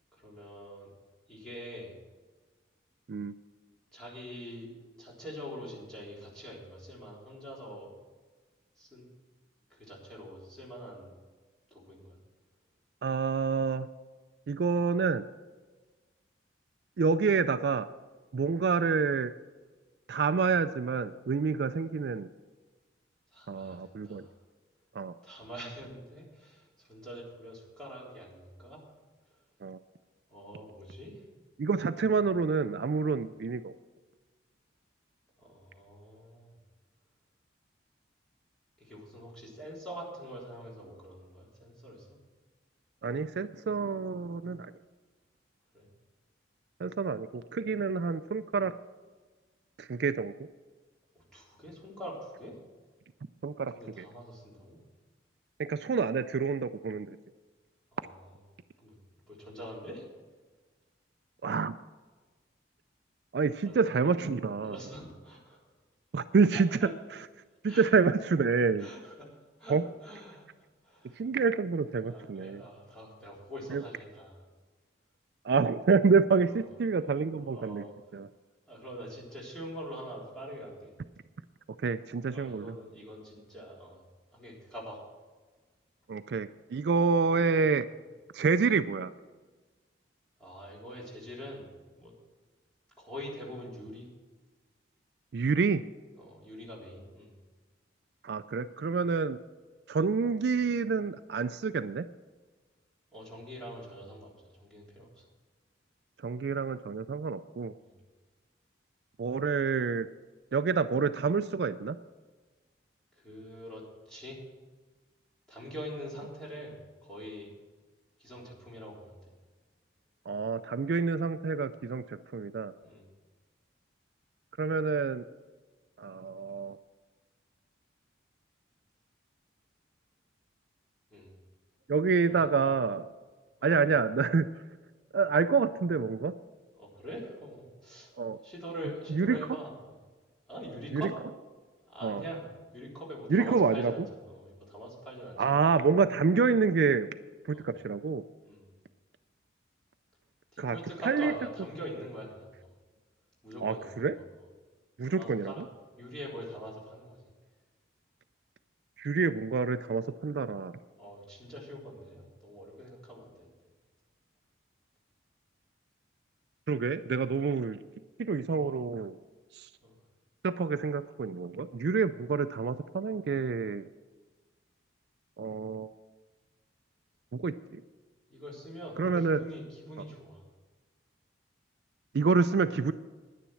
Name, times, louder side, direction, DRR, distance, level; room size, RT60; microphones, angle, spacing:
voice 1, 0.2-0.9 1.3-1.9 3.9-7.9 8.8-9.1 9.7-11.1 11.7-12.2 23.3-24.3 25.2-28.8 30.3-31.2 32.0-32.1 35.4-36.5 38.8-42.1 45.7-45.9 51.1-52.6 53.7-54.8 57.9-58.3 58.8-59.0 59.3-60.0 63.6-63.8 64.6-65.6 66.5-66.9 67.7-67.9 68.8-70.5 70.8-71.2 72.0-74.4 76.5-76.7 77.4-77.9 78.7-80.9 82.3-84.0 84.3-85.0 90.4-91.7 92.0-92.1 93.0-94.1 96.2-97.3 103.1-105.2 107.8-107.9 113.1-113.8 114.1-114.4 115.5-116.7 117.0-117.5 118.2-119.1 122.8-123.0 131.1-131.3 132.2-132.7 133.6-133.8 136.7-138.1 138.4-139.7 140.5-141.1 141.9-142.5 142.7-145.4 147.5-147.7 148.4-148.6 150.5-152.7 153.4-153.9 155.0-155.6 156.0-157.2 161.0-163.5 169.8-170.0 178.3-179.0 179.4-180.4, equal, 5° left, -6 dB, 3.6 m, -44 dB
voice 2, 13.0-13.9 14.5-15.3 17.0-17.9 18.3-19.3 20.1-22.3 23.5-24.3 24.9-25.1 29.6-29.8 31.6-33.7 43.0-44.7 46.8-48.7 49.8-50.3 53.4-54.1 55.6-57.2 61.4-61.8 63.3-64.8 66.1-66.9 67.6-68.9 69.7-69.8 71.2-72.6 73.7-73.8 75.4-77.8 78.1-78.3 81.8-82.8 86.1-87.9 88.3-89.1 95.3-95.8 98.2-99.4 99.9-102.1 106.2-107.7 109.2-110.1 110.5-112.0 120.3-122.7 124.6-125.2 126.0-126.8 131.9-133.1 133.6-134.5 135.1-136.3 138.2-138.4 139.1-139.4 140.9-141.1 142.0-142.2 143.3-143.9 145.4-147.1 147.5-148.2 150.6-150.8 151.1-151.3 153.6-154.1 155.0-155.6 159.0-160.7 166.7-167.8 168.2-169.2 169.5-169.7 170.4-173.8 175.4-175.9 177.3-177.8 179.0-179.4 182.1-182.9, right 5 dB, 60° right, 12 dB, 0.4 m, -28 dB
10.0 x 10.0 x 6.3 m, 1.3 s
head